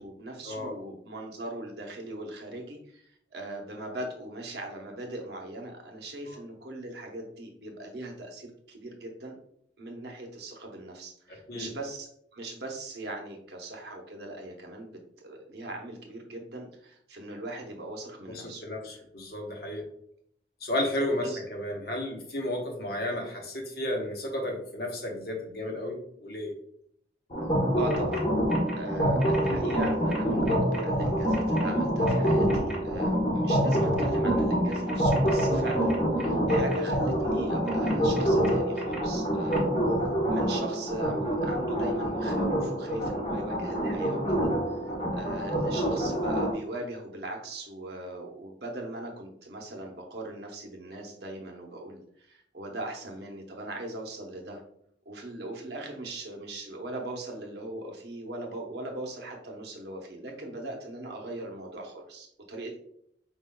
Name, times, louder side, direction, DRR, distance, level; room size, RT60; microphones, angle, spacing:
voice 1, 0.0-9.3 9.8-18.6 18.9-19.0 21.2-21.4 27.8-28.3 28.7-39.7 40.3-44.8 45.1-54.6 55.1-62.8, right 1 dB, 65° right, 1 dB, 0.9 m, -39 dB
voice 2, 18.3-19.8 20.6-26.5 45.6-45.7, left 1 dB, 55° left, 0 dB, 1.0 m, -33 dB
sound 1, 27.3-46.5, equal, 35° left, 1.1 m, -26 dB
sound 2, 27.9-28.2 28.5-28.8 29.2-30.8 31.3-31.6 32.0-32.8 33.7-34.0 34.7-36.8 37.7-39.0 39.5-39.6, right 1 dB, 5° right, 0.8 m, -40 dB
4.9 x 3.7 x 2.2 m, 0.70 s
head